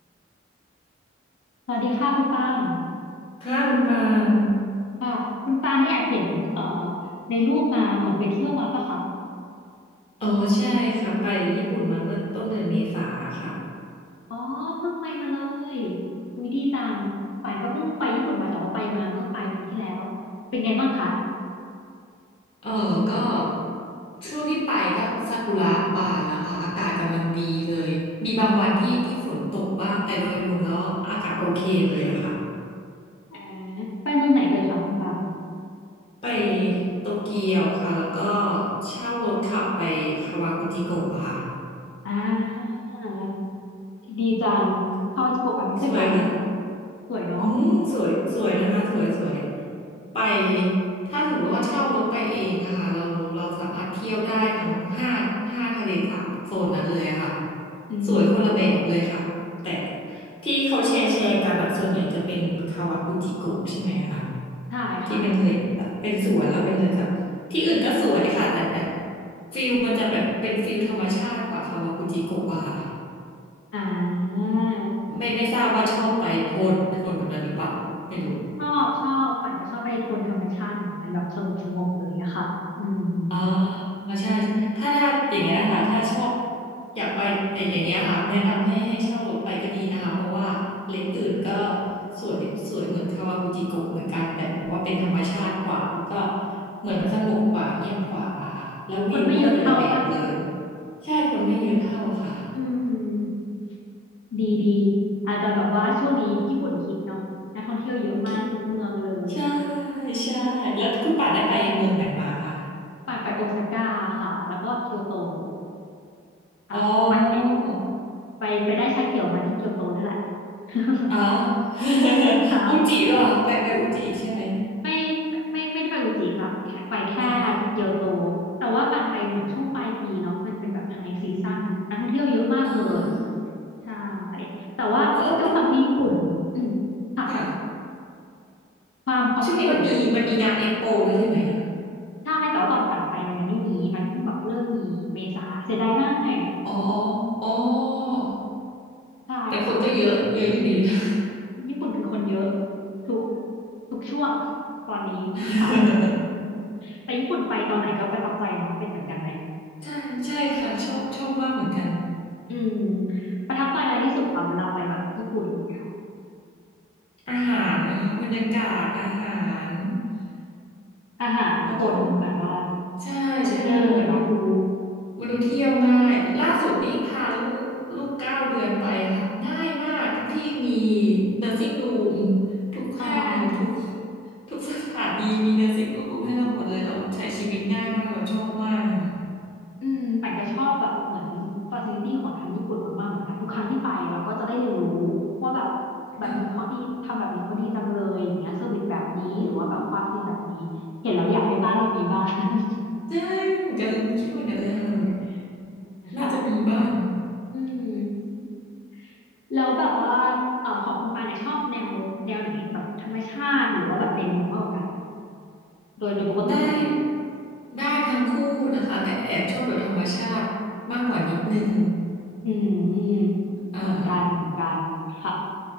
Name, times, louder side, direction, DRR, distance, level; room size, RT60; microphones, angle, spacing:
voice 1, 1.7-2.7 5.0-6.9 7.3-9.0 14.3-16.0 16.4-17.1 17.4-20.1 20.5-21.2 33.3-35.2 42.0-43.4 44.1-44.8 45.2-46.3 47.1-47.5 57.9-58.6 64.7-65.2 73.7-74.9 78.6-83.4 99.1-100.0 102.5-103.3 104.3-105.0 105.2-107.2 107.5-109.4 113.1-115.5 116.7-116.8 117.1-117.4 118.4-120.2 120.7-121.1 122.1-122.2 122.5-122.8 124.8-125.2 125.5-133.2 133.9-134.5 134.8-136.8 137.2-137.3 139.1-139.9 140.7-141.1 142.3-146.5 149.3-149.6 151.6-152.5 153.1-153.3 154.0-154.5 154.9-155.3 155.6-155.7 156.3-159.4 162.5-165.9 171.2-172.7 173.4-174.2 183.0-183.6 189.8-195.8 196.2-200.7 201.0-202.9 206.2-206.4 207.5-208.1 209.5-210.4 210.6-215.0 216.0-216.7 222.4-223.4 223.8-225.3, left 2 dB, 80° left, -2 dB, 0.4 m, -25 dB
voice 2, 3.4-4.7 10.2-13.6 22.6-23.5 24.2-32.4 36.2-41.5 45.8-46.3 47.4-49.5 50.1-50.8 51.0-57.4 58.0-59.3 59.6-64.3 65.1-67.1 67.5-68.9 69.5-72.9 75.1-78.4 83.3-86.4 86.9-91.9 92.1-100.4 101.0-102.5 109.3-112.7 116.7-117.8 121.1-124.6 127.2-127.6 132.6-133.2 135.1-135.6 137.3-137.5 139.4-141.6 146.6-148.4 149.5-151.3 155.3-156.3 159.8-162.1 167.3-170.0 171.6-172.1 173.0-174.7 175.2-182.4 182.7-183.9 184.5-189.1 196.2-196.4 199.4-199.8 203.1-205.2 205.6-207.2 216.4-217.0 217.7-220.5 220.9-222.1 223.7-224.1, equal, 30° left, -7 dB, 0.6 m, -24 dB
3.9 x 2.4 x 2.2 m, 2.3 s
head